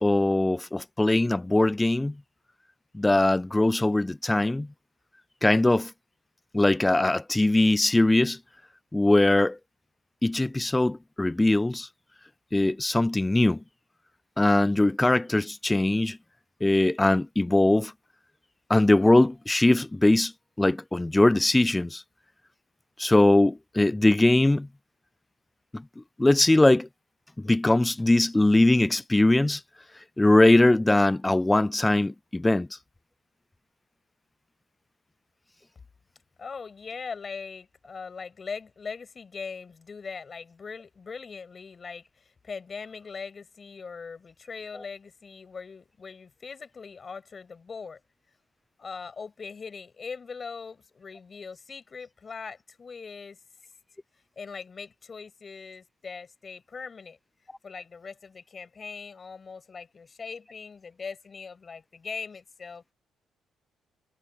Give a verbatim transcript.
of of playing a board game that grows over the time, kind of like a, a T V series where each episode reveals uh, something new, and your characters change uh, and evolve, and the world shifts based like on your decisions. So uh, the game, let's see, like becomes this living experience rather than a one-time event. Oh yeah, like uh like leg- legacy games do that like brill- brilliantly, like Pandemic Legacy or Betrayal Legacy, where you where you physically alter the board, uh, open hidden envelopes, reveal secret plot twists, and like make choices that stay permanent for like the rest of the campaign, almost like you're shaping the destiny of like the game itself.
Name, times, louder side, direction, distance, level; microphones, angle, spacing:
voice 1, 0.0-2.1 2.9-4.7 5.4-5.9 6.5-8.4 8.9-9.6 10.2-11.9 12.5-13.6 14.4-16.2 16.6-17.9 18.7-20.3 20.6-22.0 23.0-24.7 25.7-25.8 26.2-26.9 27.4-29.6 30.2-32.7, left 2 dB, 15° left, 0.3 m, -21 dB
voice 2, 36.4-48.0 48.8-53.4 54.4-57.2 57.6-62.8, left 5 dB, 40° left, 7.8 m, -40 dB
cardioid pair, 90°, 0 cm